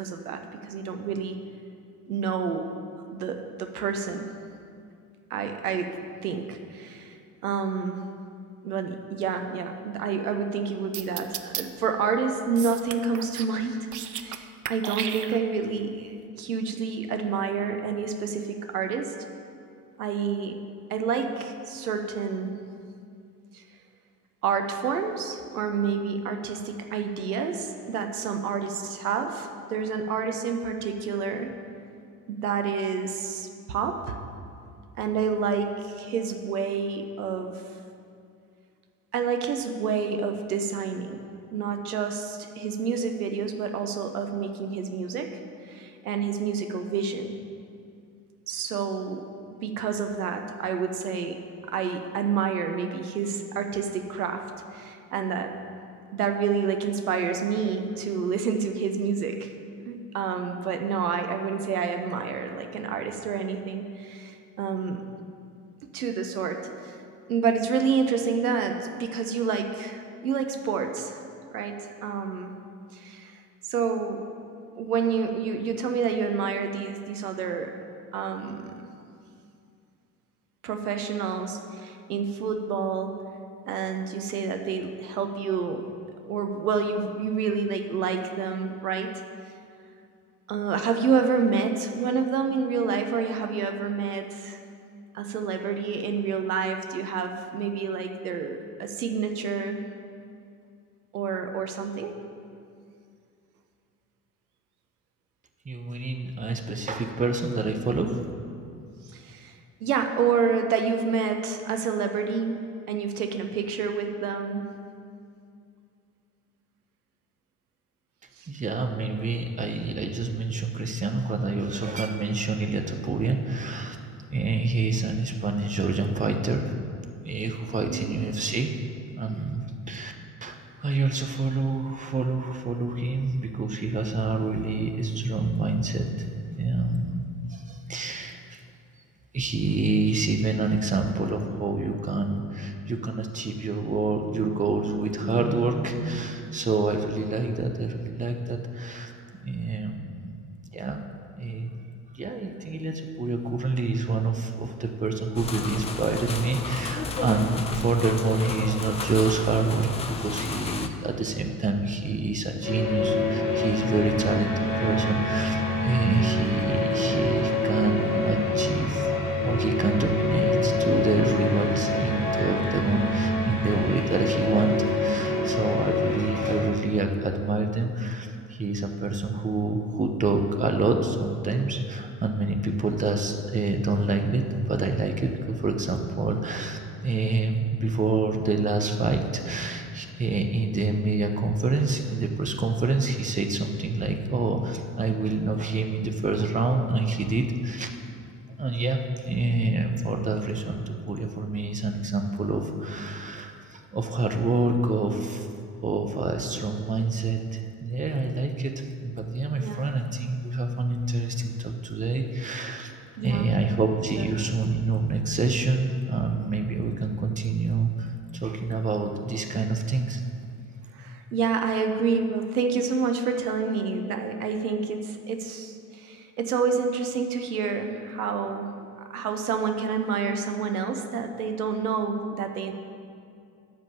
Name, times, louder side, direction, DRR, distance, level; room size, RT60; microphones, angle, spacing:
voice 1, 0.0-1.4 2.1-2.7 3.1-4.3 5.3-6.0 6.2-7.2 7.4-8.0 8.6-13.9 14.2-19.1 20.0-20.6 20.9-22.6 23.5-23.6 24.4-31.5 32.3-34.2 35.0-37.6 39.1-41.2 41.5-45.4 45.6-47.3 48.5-49.3 49.6-51.4 51.7-55.5 56.1-59.5 59.9-65.0 65.9-67.0 67.3-71.2 71.5-72.5 72.9-73.4 73.7-74.3 74.7-77.7 78.1-78.8 80.6-83.2 83.7-85.8 86.2-89.2 90.5-94.6 95.1-99.9 101.1-102.1 109.1-112.6 112.9-114.8 118.4-118.5 127.8-128.3 209.5-209.8 213.2-213.6 214.2-214.3 220.9-232.7, right 6 dB, 70° right, 6 dB, 0.8 m, -28 dB
sound 1, 10.9-11.6 12.6-13.5 13.8-14.4 14.6-15.7, right 12 dB, 40° right, 0.6 m, -34 dB
voice 2, 105.6-108.3 118.5-124.0 124.3-126.7 127.2-128.7 129.1-130.1 130.4-138.6 139.3-150.4 150.7-151.0 151.4-151.7 152.1-197.9 198.6-205.5 205.8-212.9 213.2-220.2, right 3 dB, 15° right, 6 dB, 0.9 m, -27 dB
sound 2, 155.4-160.9, left 5 dB, 15° left, 0.5 m, -33 dB
sound 3, 162.6-176.7, left 2 dB, 45° left, 2.8 m, -26 dB
12.5 x 5.2 x 7.0 m, 2.4 s
figure-of-eight pair, 55°, 46 cm